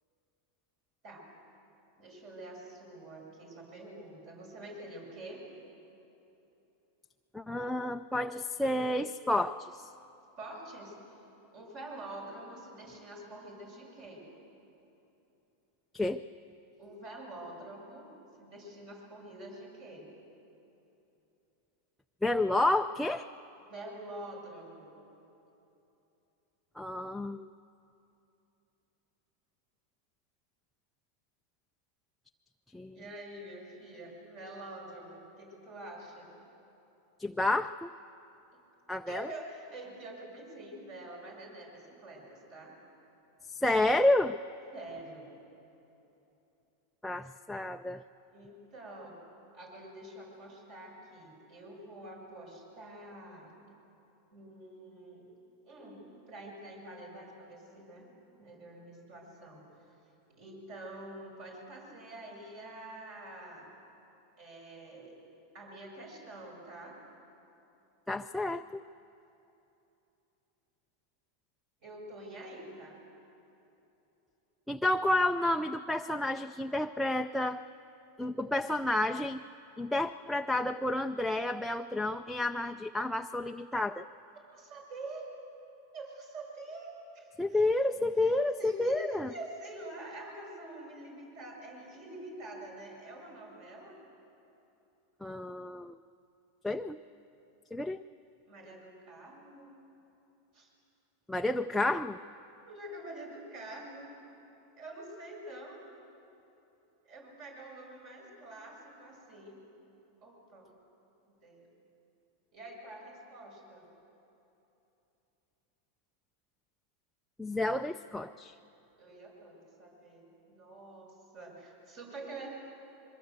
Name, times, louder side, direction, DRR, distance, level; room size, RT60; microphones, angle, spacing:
voice 1, 2.0-5.4 10.4-11.2 11.5-14.2 16.8-18.1 18.4-20.1 23.7-25.0 32.9-36.3 39.1-42.7 44.7-45.3 48.3-49.1 49.5-53.5 54.3-55.3 55.6-58.1 58.4-59.6 60.4-63.7 64.4-65.1 65.5-67.0 71.8-73.0 84.4-85.3 85.9-87.6 88.2-94.0 98.5-99.7 100.5-100.7 102.7-104.1 104.8-105.8 107.0-109.6 110.2-110.7 111.3-111.7 112.5-113.8 119.0-122.5, right 1 dB, 50° right, 0 dB, 7.3 m, -46 dB
voice 2, 7.3-9.9 15.9-16.2 22.2-23.3 26.8-27.5 32.7-33.0 37.2-37.9 38.9-39.3 43.5-44.4 47.0-48.0 68.1-68.8 74.7-77.7 78.2-79.4 79.8-84.1 87.4-89.3 95.2-96.0 96.6-97.0 97.7-98.0 101.3-102.2 117.4-118.6, left 2 dB, 5° left, 4 dB, 0.5 m, -30 dB
25.5 x 22.5 x 8.1 m, 2.9 s
supercardioid pair, 135°, 0 cm